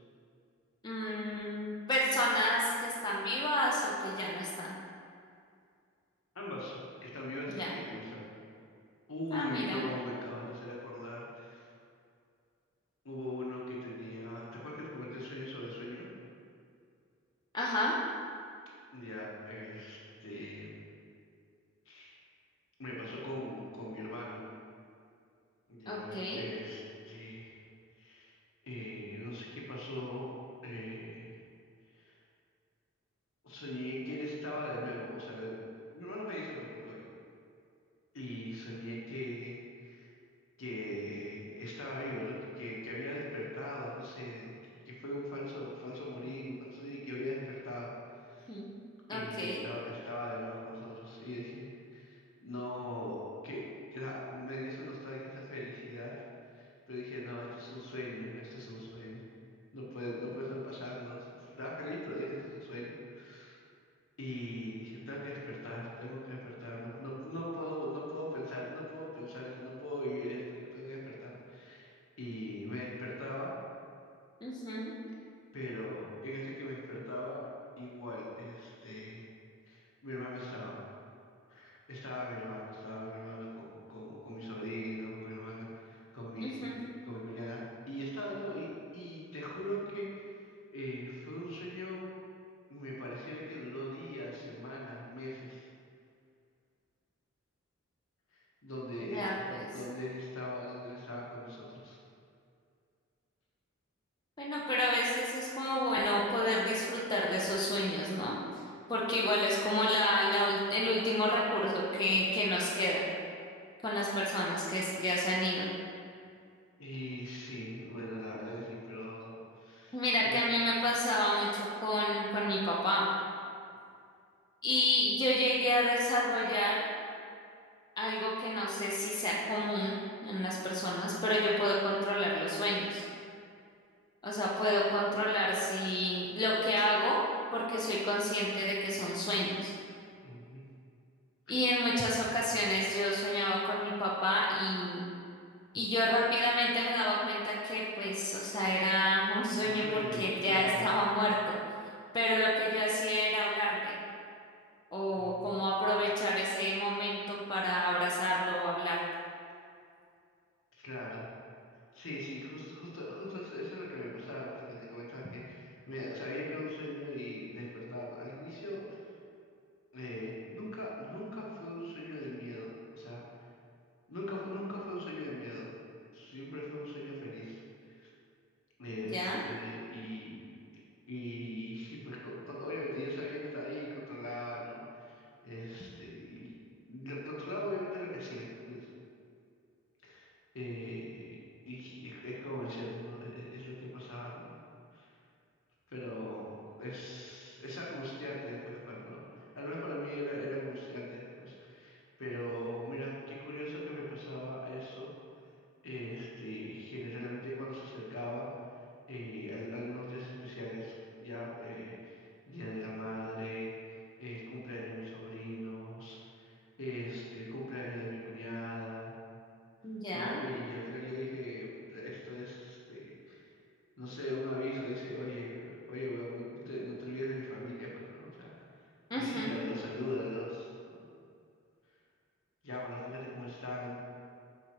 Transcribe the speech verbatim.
Mm, personas que están vivas o que ya no están. Ambas, que están vivas y Ya. que ya no están. Ah, Uy, mira. no, me acabas de hacer acordar. Hubo uno que tenía. ¿Te acuerdas que te comenté el sueño sobre sueño? Ajá. Ya, este. Me pasó con, con mi hermano. Ok. Ya, este. eh, no sé qué pasó. eh, soñé que él estaba de nuevo. O sea, mi hermano falleció, pues como saben. Y soñé que, que estaba vivo, ¿no? Que, que, que había despertado, no sé, que, que fue un falso, falso morir, una cosa así, que había despertado Mm. y que Ok. estaba, estaba de nuevo con nosotros. Y dije, no, que, que la- me dio esa nostalgia, esa felicidad, pero dije, no, esto es un sueño, esto es un sueño. No puede, no puede estar pasando. Estaba feliz, pero dije, esto es un sueño. Y dije, tengo que despertar, tengo que despertar, no, no, no puedo, no puedo pensar, no puedo pensar esto, no puedo vivir esto, tengo que despertar. Y me despertaba, Ujú. pero en ese que me despertaba, igual, este, mi hermano estaba, estaba mi hermano, estaba mi hermano con, con, con mi sobrino, con mi hermana, con Ujú. mi, con mi cuñada, y estaba, ¿no? Y, y te juro que eh, fue un sueño, me pareciera que duró días, semanas, meses. donde, Vea, pues. donde él estaba, donde él estaba con nosotros. Bueno, pero a veces es como bueno poder disfrutar de esos sueños, ¿no? Porque igual es como la, la ul- el último recurso que, que nos queda con las personas que s- ya se han ido. Y sí, bueno, la verdad que sí, pero Mira que a mí me pasaba mucho con, con mi papá y yo llegué a desarrollar algo que no sé si sea común en las personas, pero yo puedo controlar los sueños. O sea, puedo controlar si lo que hago porque soy consciente de que son sueños. ujú, Y en muchas ocasiones yo soñaba con mi papá y, y yo rápidamente me daba cuenta que pues, o sea, era un un sueño porque sueño, él ya claro. estaba muerto. Pero lo que yo hacía era hablarle o Ujú. como aprovechar ese momento para abrazarlo o hablarle. Claro. Sí, sí, justo, justo, justo eso, eso es lo que me pasaba, pues lo que te comentaba, que me sabía que era un sueño y despertaba, ¿no? Al inicio eh, nunca, nunca fue un sueño de miedo, o sea, nunca fue, nunca fue un sueño de miedo, siempre fue un sueño feliz. ¿Ya? Este, y, y sí, pues co- o- obviamente yo sabía que estaba ahí, controlaba, ¿no? Este, y lo- controlaba obviamente lo que hacía y eso. Eh, y es, es como mencionas, ¿no? Es, es lo que pasaba, ¿no? Pero es, es angustiante después cuando, al menos para mí era, era angustiante después. Pero mira, qué curioso que me pasaba eso. Este, generalmente cuando se acercaban eh, al- algunos días especiales, ya eh, Día de la Madre, el cumpleaños de mis sobrinos, este, el cumpleaños de mi cuñada, ¿Ya? ¿no? Y al final yo dije, "Puta, esto es, este, no sé, un aviso, dice, oye, oye, weón, no, no te, no te olvides de mi familia, pues, ¿no? O sea, Ujú. visítalos, salúdalos, ¿no? Llámalos, fíjate cómo están.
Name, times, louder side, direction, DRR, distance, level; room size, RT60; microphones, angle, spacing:
voice 1, 0.8-4.7 7.5-7.7 9.3-9.8 17.5-18.0 25.9-26.4 48.5-48.7 49.1-49.6 74.4-74.9 86.4-86.8 99.1-99.7 104.4-108.3 108.9-113.0 113.8-115.7 119.9-123.1 124.6-126.9 128.0-133.0 134.2-137.2 137.5-139.7 141.5-145.0 145.7-149.8 150.2-151.6 152.1-154.0 154.9-159.0 179.0-179.4 219.8-220.4 229.1-229.5, left 1 dB, 20° left, -4 dB, 0.7 m, -30 dB
voice 2, 6.3-8.3 9.1-11.7 13.0-16.1 18.9-20.8 21.9-22.2 22.8-24.4 25.7-27.6 28.0-28.3 28.6-30.3 30.6-31.4 31.9-32.2 33.4-35.7 35.9-37.0 38.1-40.1 40.6-44.5 44.8-48.5 49.1-56.1 56.6-59.3 59.7-63.6 64.2-71.9 72.2-73.5 75.5-77.5 77.8-79.3 79.7-80.8 81.5-90.3 90.7-92.1 92.7-95.7 98.6-102.0 116.8-120.0 120.2-120.4 140.2-140.6 141.5-141.6 149.6-150.9 155.2-155.5 160.7-161.3 161.9-169.0 169.9-173.4 174.1-175.7 176.1-177.6 177.9-178.1 178.8-180.5 181.1-186.5 186.9-188.9 190.0-190.3 190.5-191.4 191.6-194.6 194.9-195.1 195.9-205.1 205.8-208.5 209.1-219.1 220.1-223.5 224.0-228.5 229.1-231.1 232.6-233.9, left 1 dB, 80° left, -3 dB, 1.3 m, -41 dB
7.6 x 5.3 x 3.0 m, 2.3 s
head